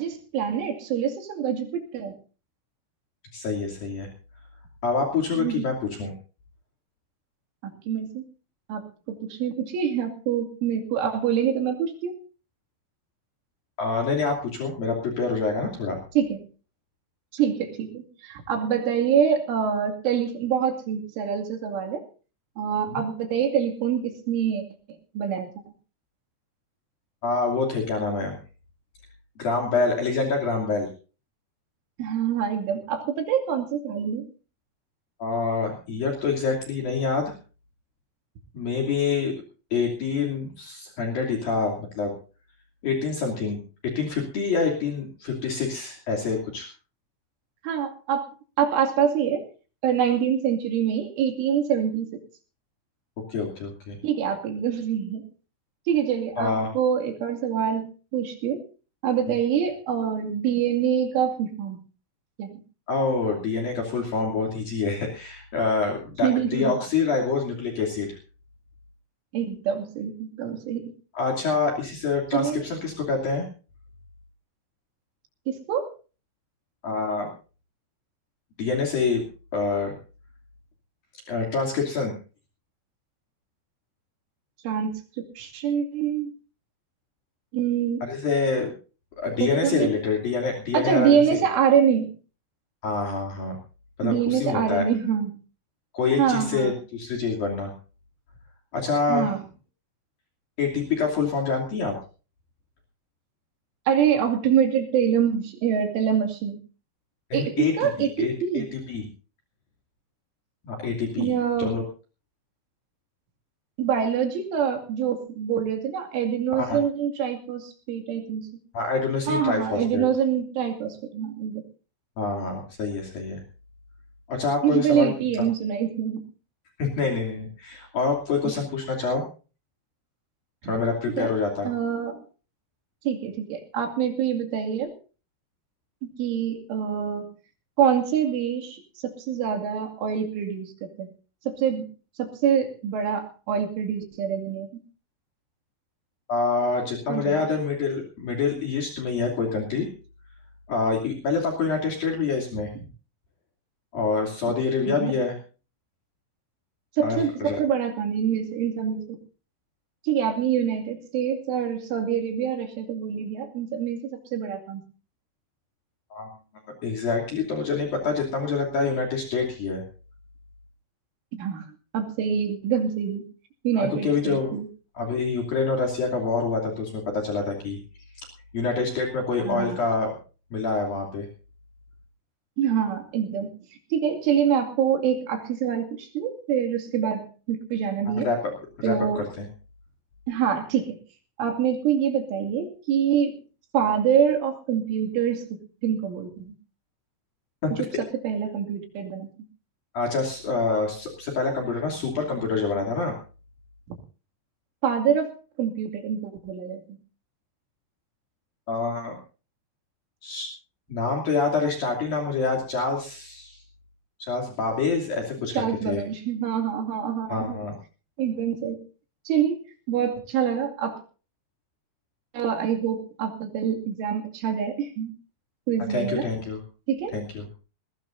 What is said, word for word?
जिस planet solar system का Jupiter. सही है सही है। अब आप पूछोगे कि मैं पूछूं? आपकी मर्जी, आपको पूछिए पूछिए। आपको मेरे को आप बोलेंगे तो मैं पूछती हूँ। नहीं नहीं आप पूछो, मेरा प्रिपेयर हो जाएगा ना थोड़ा। ठीक है ठीक है ठीक है। अब बताइए, टेलीफोन बहुत ही सरल सा सवाल है। अब बताइए टेलीफोन किसने बनाया था? हाँ वो थे, क्या नाम है, Graham Bell, Alexander Graham Bell. हाँ हाँ एकदम। आपको पता है कौन सा साल है? ईयर तो एग्जैक्टली नहीं याद, मे बी एटीन हंड्रेड ही था, मतलब एटीन समथिंग, एटीन फिफ्टी या एटीन फिफ्टी सिक्स ऐसे कुछ। हाँ आप आप आसपास ही है, नाइनटीन सेंचुरी में, eighteen seventy six. Okay okay okay ठीक है, आप एकदम सही है। ठीक है चलिए, आपको एक और सवाल पूछती हूँ। आप बताइए डीएनए का फुल फॉर्म क्या है? ओह डीएनए का फुल फॉर्म बहुत इजी है, डीऑक्सी राइबोज न्यूक्लिक एसिड। एकदम सही एकदम सही। अच्छा इसी से ट्रांसक्रिप्शन किसको कहते हैं? किसको? डीएनए से ट्रांसक्रिप्शन। ट्रांसक्रिप्शन अरे से डीएनए से रिलेटेड, डीएनए डीएनए अच्छा डीएनए से आरएनए। हाँ हाँ हाँ मतलब डीएनए उसी से होता है, आरएनए। हाँ कोई एक हाँ चीज से हाँ दूसरी चीज बनना। अच्छा हाँ। एटीपी का फुल फॉर्म जानती हैं आप? अरे ऑटोमेटेड टेलर टेलर मशीन। किसका? एटीपी। एटीपी हाँ एटीपी चलो। बायोलॉजी का जो बोल रहे थे ना, adenosine triphosphate I think so. हाँ एडेनोसिन हाँ हाँ ट्राइफॉस्फेट। एडेनोसिन ट्राइफॉस्फेट हाँ हाँ हाँ सही है सही है। अच्छा आप कोई सवाल एटीएम सुनाई थी। नहीं नहीं नहीं, और आप कोई क्वेश्चन पूछना चाहो, थोड़ा मेरा प्रिपेयर हो जाता है। ठीक है ठीक है। आप मेरे को ये बताइए कि आ, कौन से देश सबसे ज्यादा ऑयल प्रोड्यूस करते हैं? सबसे सबसे बड़ा ऑयल प्रोड्यूसर है दुनिया में। जितना मुझे याद है मिडिल मिडिल ईस्ट में ही है कोई कंट्री। पहले तो आपको यूनाइटेड स्टेट भी है इसमें, और सऊदी अरेबिया भी है। सबसे सबसे बड़ा कौन है इनमें से, इन सब में से? ठीक है, आपने यूनाइटेड स्टेट्स और सऊदी अरेबिया और रशिया तो बोल ही दिया, इन सब में से सबसे बड़ा कौन सा? एग्जैक्टली तो मुझे नहीं पता, जितना मुझे लगता है यूनाइटेड स्टेट ही है। हाँ अब सही, एकदम सही। क्योंकि अभी जो अभी यूक्रेन और रशिया का वॉर हुआ था तो उसमें पता चला था कि यूनाइटेड स्टेट में कोई ऑयल का मिला है वहां पे। हाँ एकदम ठीक है। चलिए मैं आपको एक आखिरी सवाल पूछती हूँ, फिर उसके बाद मेरे को जाना भी है, रैप अप रैप अप करते हैं। हाँ ठीक है। आप मेरे को ये बताइए कि फादर ऑफ कंप्यूटर्स किनको बोलते हैं? जो सबसे पहला कंप्यूटर बना था। अच्छा सबसे पहला कंप्यूटर ना, सुपर कंप्यूटर जो बना था ना, फादर ऑफ कंप्यूटर इनको बोला जाता है। नाम तो याद आ रहा, स्टार्टिंग नाम मुझे याद, चार्ल्स चार्ल्स बाबेज ऐसे कुछ करके थे। हाँ हाँ हाँ हाँ हाँ हाँ एकदम सही। चलिए बहुत अच्छा लगा। आप आई होप आपका कल एग्जाम अच्छा जाए। थैंक यू थैंक यू ठीक है थैंक यू।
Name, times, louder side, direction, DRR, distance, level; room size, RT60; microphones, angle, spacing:
voice 1, 0.0-2.2 5.3-5.7 7.9-8.3 8.7-12.2 16.2-16.4 17.3-22.0 22.6-24.6 25.1-25.5 32.0-34.3 47.6-48.3 48.6-49.4 49.8-52.2 54.0-55.2 55.9-58.6 59.0-61.8 62.4-62.6 66.2-66.8 69.3-70.9 72.3-72.6 75.5-75.9 84.6-86.3 87.5-88.0 89.4-89.9 90.7-92.1 94.0-95.3 96.2-96.8 99.1-99.4 103.9-106.6 107.3-108.7 111.2-111.7 113.8-118.4 119.3-121.6 124.6-126.2 130.6-130.7 131.2-131.3 131.6-132.2 133.0-134.9 136.2-137.3 137.8-141.1 141.5-141.8 142.2-144.7 147.1-147.5 152.8-152.9 154.9-155.1 157.0-159.2 160.0-164.8 171.3-171.6 171.9-173.2 173.6-174.7 179.4-179.8 182.6-183.5 183.9-188.3 188.8-189.2 190.3-191.0 191.4-193.3 193.7-196.5 197.7-197.9 198.2-199.3 204.8-205.3 205.6-206.8 215.5-217.6 218.2-218.8 219.3-221.0 222.3-225.1 225.7-226.3 226.9-227.2, right 8 dB, 90° right, 3 dB, 5.0 m, -25 dB
voice 2, 3.3-4.1 4.8-5.7 6.0-6.1 13.8-16.0 22.9-23.0 27.2-28.3 29.4-30.9 35.2-37.3 38.5-39.3 39.7-42.1 42.8-46.7 53.3-54.0 56.4-56.7 62.9-68.2 71.1-73.4 76.8-77.3 78.6-79.2 79.5-80.0 81.3-82.1 88.1-88.7 89.2-91.5 92.8-93.6 94.0-94.9 95.9-97.7 98.7-99.3 100.6-101.9 107.3-107.9 108.2-109.1 110.6-111.3 111.6-111.8 116.5-116.8 118.7-120.0 122.2-123.4 124.3-125.1 126.8-129.2 130.6-131.7 146.3-149.9 150.7-152.7 153.9-155.4 157.0-157.6 166.1-166.3 166.8-169.8 173.8-174.5 175.0-177.8 178.5-180.1 180.5-181.3 188.1-188.4 188.8-189.5 197.6-197.7 199.9-203.1 208.7-209.2 210.2-210.5 210.9-213.6 214.2-216.0 217.3-217.7 225.9-226.6 227.1-227.4, left 4 dB, 55° left, 1 dB, 4.3 m, -26 dB
21.5 x 18.0 x 2.7 m, 0.36 s
omnidirectional pair, 5.4 m